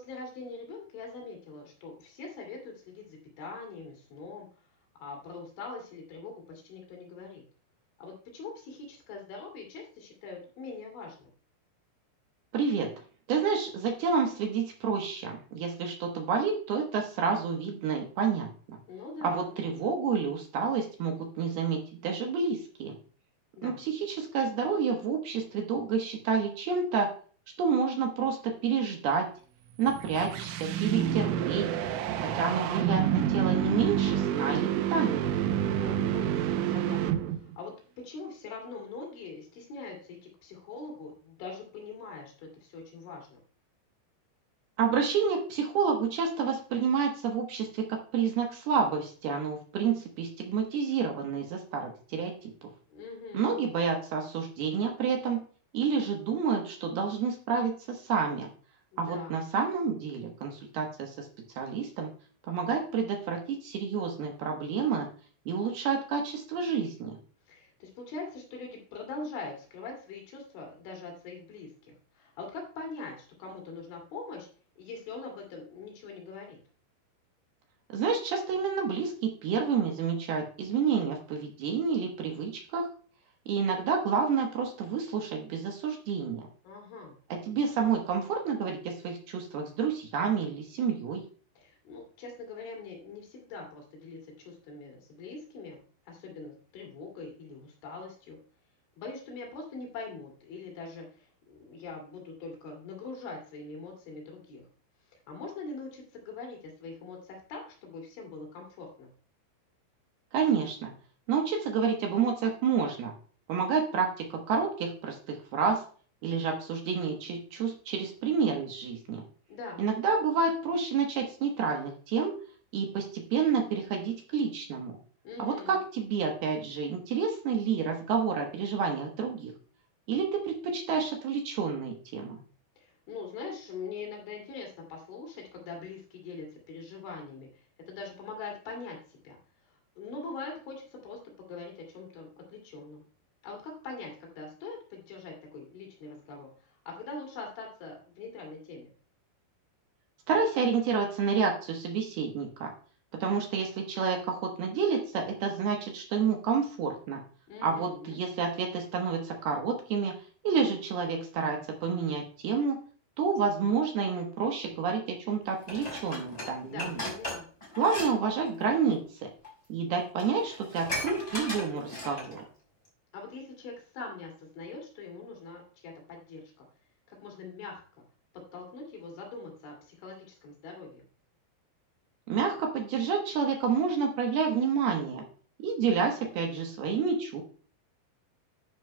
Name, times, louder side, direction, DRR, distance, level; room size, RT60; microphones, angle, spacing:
voice 1, 0.0-4.5 4.9-7.4 8.0-11.3 18.9-19.6 23.6-23.8 35.8-37.7 38.0-43.4 52.9-53.6 58.9-59.4 67.5-74.5 74.8-76.6 86.6-87.2 91.6-98.4 99.0-104.7 105.1-109.1 119.5-119.8 125.2-125.8 132.8-137.5 137.9-139.4 139.7-141.2 141.5-143.0 143.4-148.9 157.5-158.2 166.6-167.5 173.1-176.7 177.1-178.0 178.3-181.0, left 4 dB, 75° left, 1 dB, 4.9 m, -43 dB
voice 2, 12.5-12.9 13.3-18.8 19.2-22.9 23.6-27.1 27.6-29.3 29.8-31.7 32.2-35.3 44.8-52.5 53.3-55.4 55.7-58.5 59.0-61.3 61.6-62.1 62.5-65.1 65.5-67.2 77.9-82.9 83.5-86.4 87.3-91.2 110.3-110.9 111.3-113.1 113.5-115.8 116.2-119.2 119.8-122.4 122.7-125.0 125.4-129.5 130.1-132.4 150.3-152.7 153.1-157.2 157.6-160.1 160.4-162.8 163.2-167.0 167.8-169.3 169.7-172.5 182.3-185.2 185.6-187.4, right 6 dB, 70° right, 2 dB, 2.7 m, -29 dB
sound 1, 29.7-37.6, right 10 dB, 85° right, 3.2 m, -28 dB
Dishes pots and pans, 165.7-168.1 168.4-168.6 169.4-169.5 169.9-170.0 170.2-172.4 172.8-172.9, left 1 dB, 10° left, 4.6 m, -37 dB
10.5 x 9.9 x 2.2 m, 0.42 s
omnidirectional pair, 5.5 m